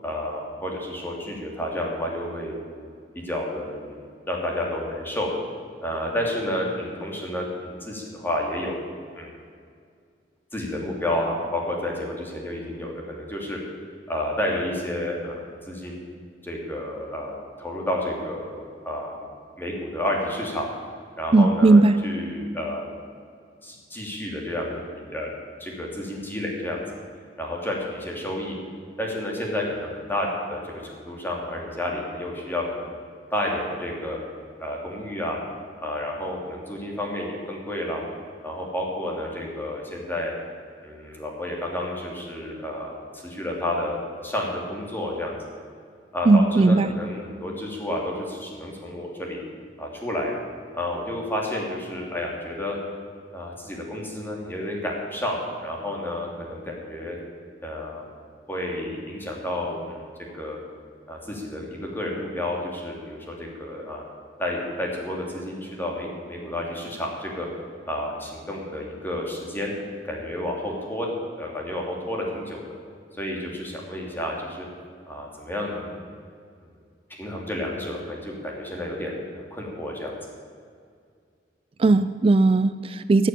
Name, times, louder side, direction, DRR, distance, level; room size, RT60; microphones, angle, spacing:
voice 1, 0.0-5.3 5.8-8.8 9.1-9.4 10.5-13.6 14.1-16.0 16.4-19.3 19.6-20.7 21.2-22.9 23.6-24.8 25.1-25.3 25.6-26.8 27.4-28.6 29.0-32.9 33.3-34.2 34.6-35.4 35.8-38.0 38.4-40.3 40.8-45.4 46.1-49.4 49.8-50.3 50.7-52.8 53.3-57.2 57.6-58.1 58.5-60.1 60.3-60.6 61.1-64.1 64.4-67.5 67.8-69.7 70.0-71.1 71.4-72.6 73.2-74.7 75.1-76.0 77.1-80.1, left 1 dB, 10° left, -2 dB, 2.8 m, -30 dB
voice 2, 21.3-22.1 46.3-46.9 81.8-83.3, right 3 dB, 30° right, 13 dB, 0.3 m, -17 dB
17.5 x 6.8 x 9.0 m, 2.1 s
head